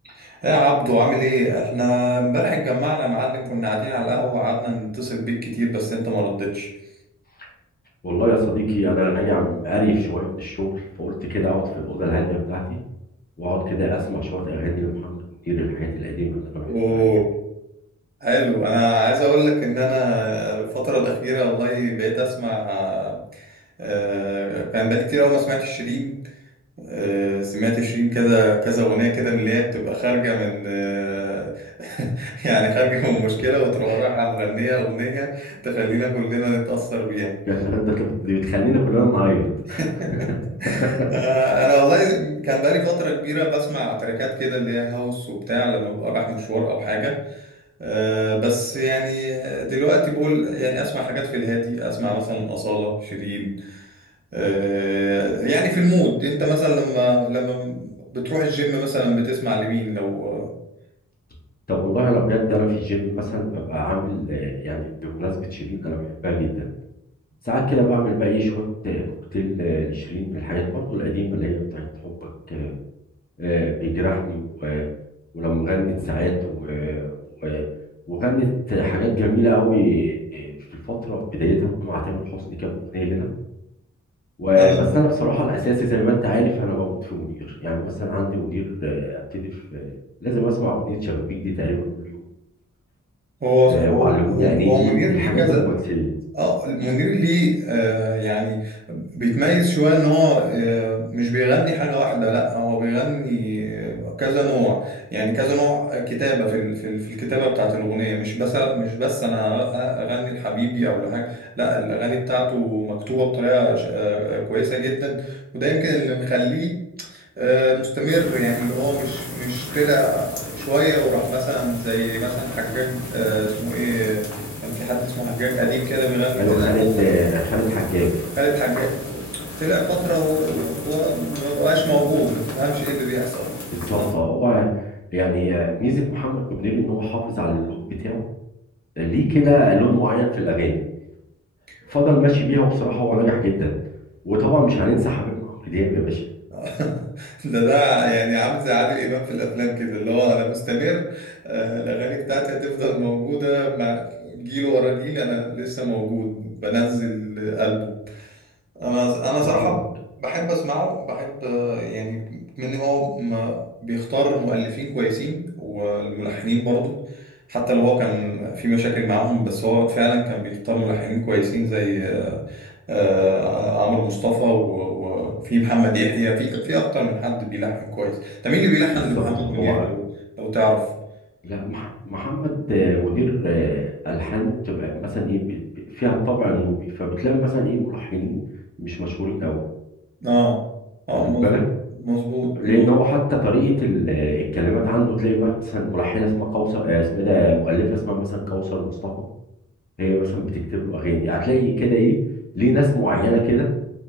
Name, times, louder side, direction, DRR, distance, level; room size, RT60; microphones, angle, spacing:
voice 1, 0.1-6.7 16.7-17.3 18.2-26.2 26.8-37.3 39.8-40.3 40.6-47.5 47.8-53.9 54.3-60.5 84.6-84.8 93.4-95.6 96.3-116.8 117.1-126.7 126.9-127.0 128.4-129.2 129.6-133.5 134.0-134.1 141.7-141.8 146.5-158.3 158.8-159.9 160.2-180.0 180.4-180.8 190.2-190.6 191.1-191.5 192.0-192.8, equal, 30° right, -1 dB, 0.6 m, -22 dB
voice 2, 8.0-12.8 13.4-16.7 16.9-17.0 33.9-34.0 37.5-40.2 40.6-41.1 61.7-66.6 67.4-69.0 69.3-72.1 72.5-72.7 73.4-74.8 75.3-77.1 77.4-77.6 78.1-80.5 80.9-82.2 82.6-83.3 84.4-92.2 93.7-96.1 126.4-128.2 133.7-138.2 139.0-140.8 141.9-143.7 144.2-146.2 159.4-159.8 179.4-179.9 181.4-185.6 185.9-188.4 188.8-189.6 191.4-191.6 192.6-199.1 200.0-202.1 202.5-203.6, equal, 30° left, -1 dB, 0.5 m, -22 dB
sound 1, 118.1-134.1, left 2 dB, 65° left, 1.0 m, -33 dB
3.0 x 2.2 x 2.2 m, 0.83 s
wide cardioid pair, 100°, 32 cm